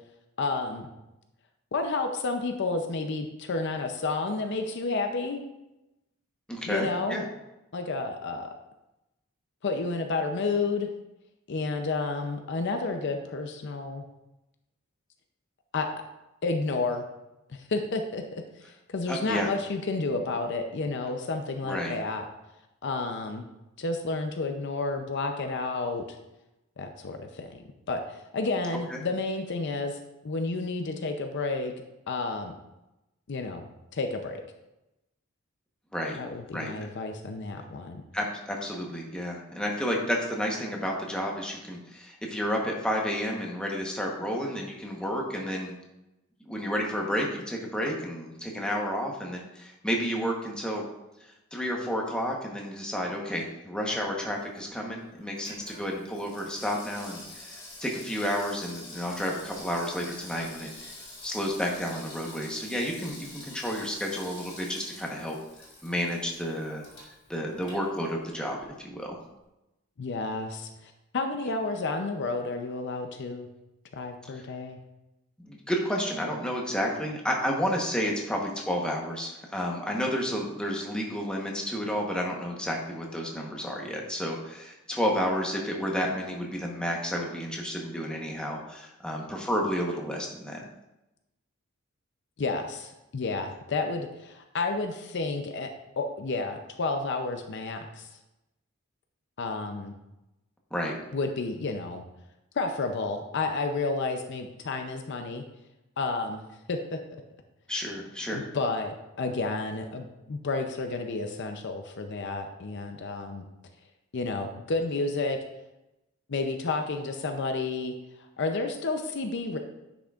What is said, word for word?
Um, what helps some people is maybe turn on a song that makes you happy, you Okay. Yeah. know, like a, a put you in a better mood. And um, another good personal, I ignore, because there's Uh, not yeah. much you can do about it, you know, something like Right. that. Um, just learn to ignore, block it out, that sort of thing. But again, Okay. the main thing is when you need to take a break, um, you know, take a break. Right. That would be my Right. advice on that one. Abs- absolutely. Yeah. And I feel like that's the nice thing about the job is you can, if you're up at five a m and ready to start rolling, then you can work. And then when you're ready for a break, you can take a break and take an hour off. And then maybe you work until three or four o'clock. And then you decide, okay, rush hour traffic is coming. It makes sense to go ahead and pull over at a stop now and take a few hours. And then I'll drive a couple hours later tonight when it slows back down on the roadway. So yeah, you can, you can control your schedule a little bit just to kind of help manage the, the, the workload of the job, if you will. Yes. How many hours on the road are you allowed to drive per day? Good question. I don't know exactly. I, I want to say it's probably twelve hours. Um, I know there's a there's legal limits to it all, but I don't know exactly what those numbers are yet. So twelve hours, if it were that many, would be the max I would be interested in doing anyhow. Um, preferably a little less than that. Yes. Yeah. That would, I would think, eh, oh, yeah, twelve hours max. Um, Right. would be, you know, preferable. I, I realize maybe time is money. Um, Sure. Sure. but again, uh, breaks are going to be essential for that. And, um, you know, good music, maybe talking to somebody. Are there still C B?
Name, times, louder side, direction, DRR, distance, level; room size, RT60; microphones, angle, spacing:
voice 1, 0.4-0.9 1.7-5.4 6.7-7.2 7.7-8.5 9.6-10.9 11.5-14.0 15.7-15.9 16.4-17.1 17.5-22.3 22.8-23.4 23.8-26.2 26.8-31.7 32.1-32.5 33.3-33.6 33.9-34.4 36.2-38.0 70.0-73.5 73.9-74.8 92.4-95.7 96.0-98.1 99.4-99.9 101.1-102.0 102.6-105.4 106.0-106.4 106.7-107.0 108.3-113.4 114.1-115.4 116.3-117.9 118.4-119.6, left 3 dB, 50° left, 5 dB, 0.5 m, -31 dB
voice 2, 6.5-7.2 19.1-19.5 21.6-22.0 28.9-29.0 35.9-36.2 36.5-36.7 38.1-45.7 46.4-50.8 51.5-60.9 61.2-65.4 65.8-66.8 67.3-69.2 75.4-90.6 100.7-100.9 107.7-108.4, equal, 5° left, -1 dB, 1.0 m, -31 dB
Water tap faucet / Sink (filling or washing), 54.2-68.5 68.8-68.9, left 2 dB, 20° left, 2.7 m, -47 dB
10.0 x 6.0 x 2.4 m, 0.95 s
head